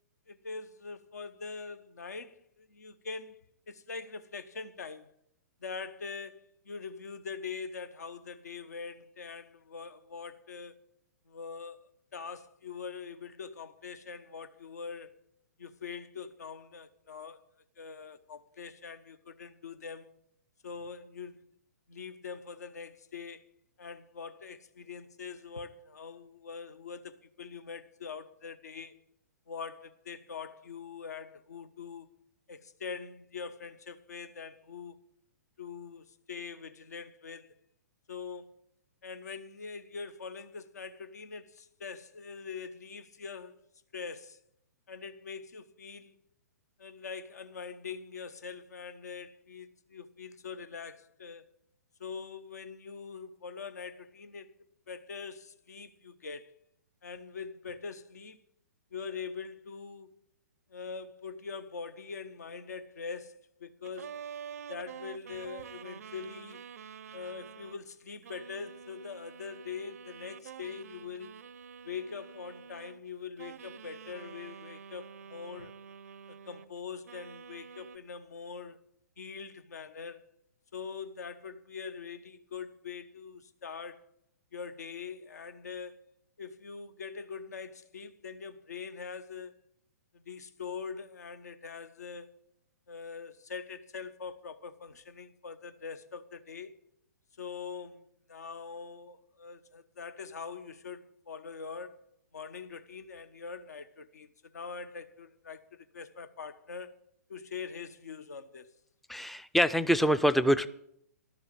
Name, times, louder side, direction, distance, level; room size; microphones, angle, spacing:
voice 1, 0.3-3.4 3.7-5.1 5.6-10.8 11.3-11.8 12.1-15.1 15.6-20.1 20.6-21.5 21.9-23.5 23.8-29.0 29.5-32.2 32.5-35.0 35.6-37.5 38.1-38.5 39.0-43.6 43.9-44.4 44.9-46.2 46.8-51.5 52.0-54.5 54.9-56.5 57.0-58.4 58.9-60.1 60.7-64.1 64.7-66.6 67.1-71.3 71.8-75.7 76.3-78.8 79.2-80.3 80.7-84.0 84.5-86.0 86.4-89.5 90.1-92.3 92.9-96.8 97.4-102.0 102.3-106.9 107.3-108.7, left 5 dB, 70° left, 0.9 m, -43 dB
sound 1, 63.8-67.8 68.2-73.1 73.4-76.7 77.0-78.0, right 7 dB, 60° right, 0.5 m, -48 dB
voice 2, 109.1-110.7, equal, ahead, 0.4 m, -25 dB
11.5 x 7.0 x 7.3 m
figure-of-eight pair, 120°, 9 cm